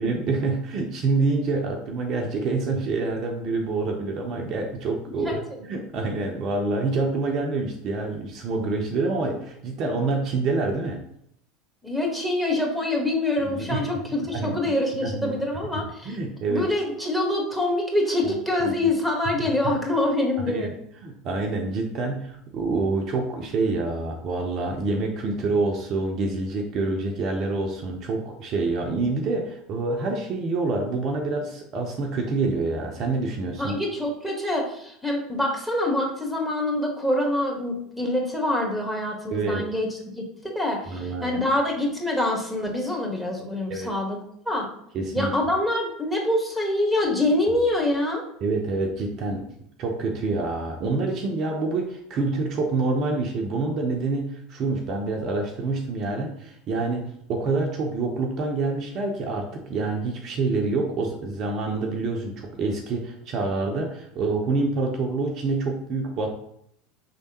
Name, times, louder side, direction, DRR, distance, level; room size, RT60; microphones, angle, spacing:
voice 1, 0.0-11.0 13.4-13.9 14.3-14.6 14.9-15.3 16.0-16.7 18.2-18.3 18.6-18.7 19.6-19.7 20.5-20.7 21.0-33.8 39.3-39.7 40.9-41.4 43.7-43.9 44.9-45.3 48.4-49.4 49.8-57.0 57.3-66.3, right 3 dB, 45° right, 2 dB, 0.7 m, -27 dB
voice 2, 5.2-5.6 11.8-16.2 16.5-20.7 33.6-44.2 44.4-44.6 45.1-48.2, left 1 dB, ahead, 1 dB, 1.3 m, -25 dB
5.1 x 3.3 x 2.9 m, 0.72 s
figure-of-eight pair, 75°, 0 cm